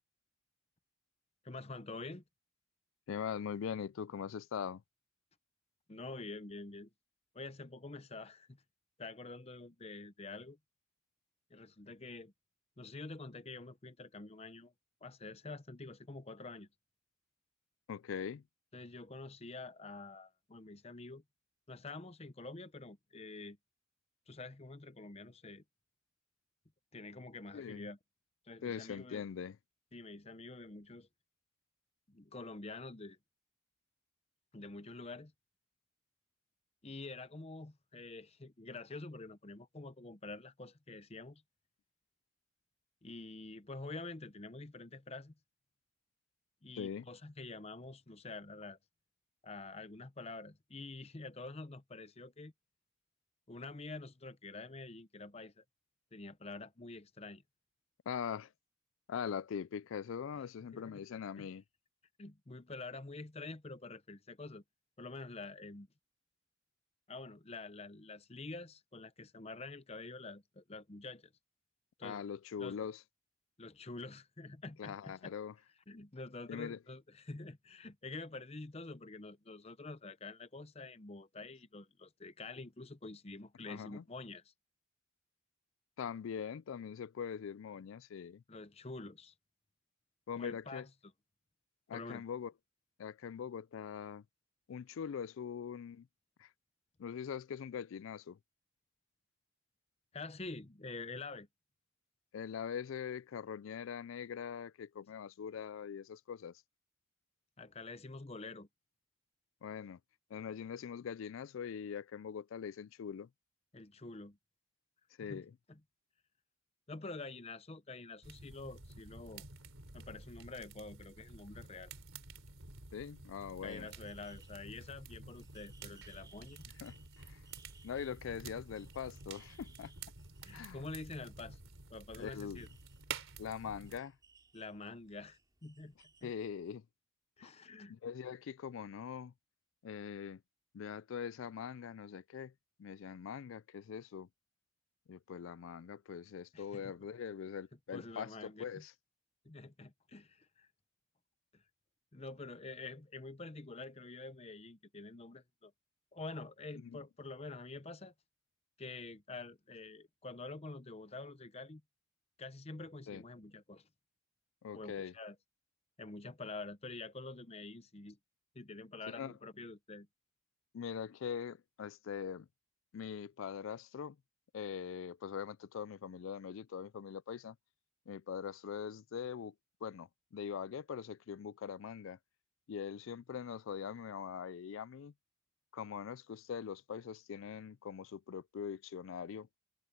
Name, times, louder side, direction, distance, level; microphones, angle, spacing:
voice 1, 1.4-2.2 5.9-6.9 7.3-8.6 9.0-10.6 11.5-12.3 12.8-14.7 15.0-16.7 18.7-21.2 21.7-23.6 24.3-25.6 26.9-28.0 28.5-29.2 29.9-31.1 32.1-33.2 34.5-35.3 36.8-41.4 43.0-45.3 46.6-48.8 49.4-52.5 53.5-55.6 56.1-57.4 60.7-61.0 61.4-61.5 62.2-64.6 65.0-65.9 67.1-71.3 72.0-72.2 72.6-72.8 73.6-75.3 75.9-84.5 88.5-89.3 90.4-90.9 91.9-92.2 100.1-101.5 107.6-108.7 113.7-114.4 115.2-115.4 115.7-115.8 116.9-119.4 119.9-121.9 123.6-126.6 130.4-131.6 131.9-132.7 134.5-135.9 136.2-136.3 137.4-138.0 146.5-146.9 147.9-148.8 149.4-150.7 151.5-151.6 152.1-155.7 156.1-158.1 158.8-161.8 162.4-163.9 164.7-165.4 166.0-168.2 168.5-170.1, left 3 dB, 30° left, 0.8 m, -47 dB
voice 2, 3.1-4.8 17.9-18.4 27.5-27.9 28.6-29.6 46.8-47.1 58.1-58.5 59.1-61.6 72.0-73.0 74.8-75.5 76.5-76.8 83.7-84.0 86.0-88.4 90.3-90.9 91.9-92.5 93.0-94.2 94.7-96.1 96.4-96.5 97.0-98.4 102.3-106.6 109.6-110.0 110.3-113.3 115.2-115.5 122.9-123.9 126.8-127.4 127.8-129.9 130.5-130.8 132.2-132.6 133.4-134.2 136.2-136.9 137.4-137.5 137.9-139.3 139.8-140.4 140.7-142.5 142.8-144.3 145.1-148.9 156.8-157.0 163.1-163.2 164.6-165.1 169.1-169.4 170.7-172.5 172.9-174.2 174.5-177.6 178.1-179.5 179.8-182.2 182.7-185.1 185.7-189.5, left 7 dB, 70° left, 0.3 m, -42 dB
sound 1, 118.2-134.0, right 4 dB, 75° right, 3.5 m, -51 dB
sound 2, 123.4-136.8, right 4 dB, 20° right, 4.2 m, -66 dB
head